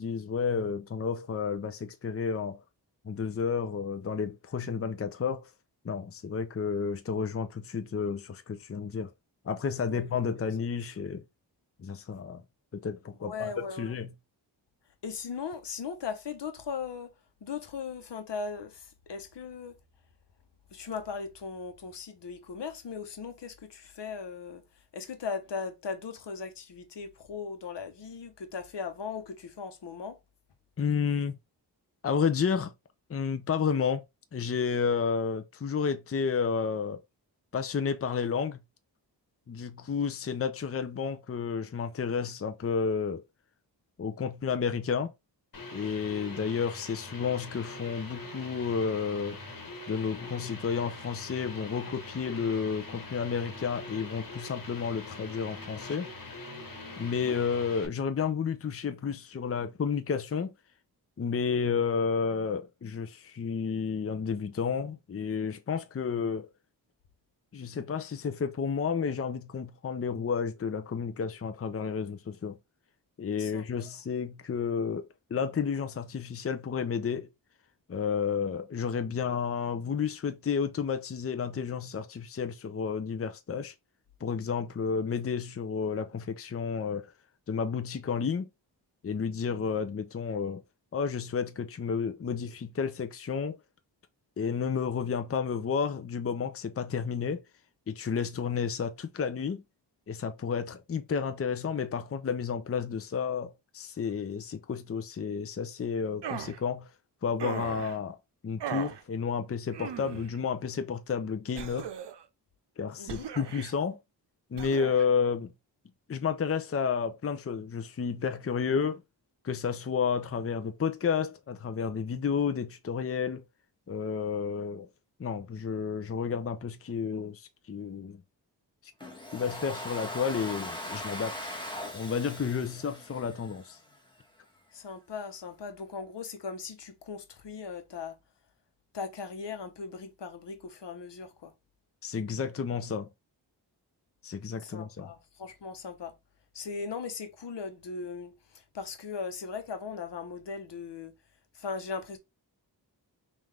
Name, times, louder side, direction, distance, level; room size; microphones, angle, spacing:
voice 1, 0.0-2.6 3.0-5.5 5.8-9.1 9.4-11.2 11.8-12.4 12.7-13.5 13.8-14.1 30.8-31.3 32.0-32.7 33.1-34.0 34.3-37.0 37.5-38.6 39.5-43.2 44.0-45.1 45.7-49.4 49.9-56.1 57.0-60.5 61.2-66.5 67.5-72.6 73.2-77.3 77.9-83.7 84.2-87.1 87.5-88.5 89.0-90.6 90.9-93.6 94.4-97.4 97.9-99.6 100.1-106.9 107.2-108.2 108.4-111.9 112.8-114.0 114.5-115.5 116.1-119.0 119.4-123.4 123.9-124.9 125.2-128.2 129.3-131.4 131.9-133.8 142.0-143.1 144.2-145.1, left 6 dB, 35° left, 0.6 m, -31 dB
voice 2, 13.2-14.0 15.0-17.1 17.4-19.8 20.7-24.6 24.9-30.2 57.0-57.4 73.4-73.9 113.0-113.3 134.7-138.2 138.9-141.5 144.6-146.1 146.5-151.1 151.5-152.2, left 5 dB, 75° left, 1.0 m, -38 dB
sound 1, 45.5-57.9, left 2 dB, 50° left, 1.6 m, -43 dB
Voice Male Grunt Mono, 106.2-106.6 107.4-108.0 108.6-109.0 109.7-110.4 111.6-112.3 113.1-113.7 114.6-115.1, right 9 dB, 70° right, 0.7 m, -38 dB
Domestic sounds home sounds, 129.0-134.0, left 1 dB, 10° left, 1.6 m, -40 dB
5.5 x 2.6 x 3.3 m
cardioid pair, 65°, 43 cm